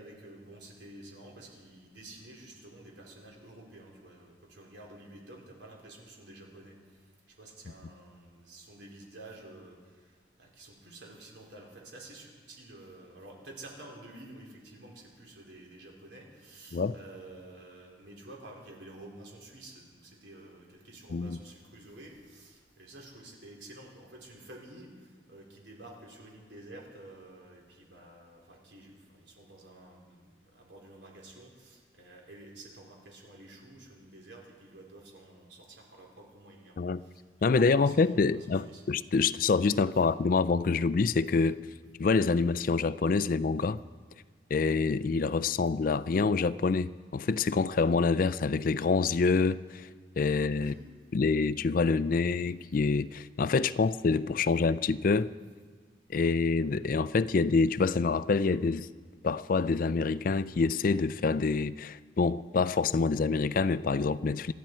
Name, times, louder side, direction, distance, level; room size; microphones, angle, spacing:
voice 1, 0.0-38.8 39.2-39.4 40.0-40.1 50.6-50.8, right 1 dB, 75° right, 3.7 m, -50 dB
voice 2, 37.4-41.6 42.0-43.8 44.5-49.9 50.2-50.7 51.1-55.3 56.1-58.9 59.2-64.5, left 4 dB, 50° left, 0.4 m, -26 dB
26.0 x 12.5 x 4.4 m
head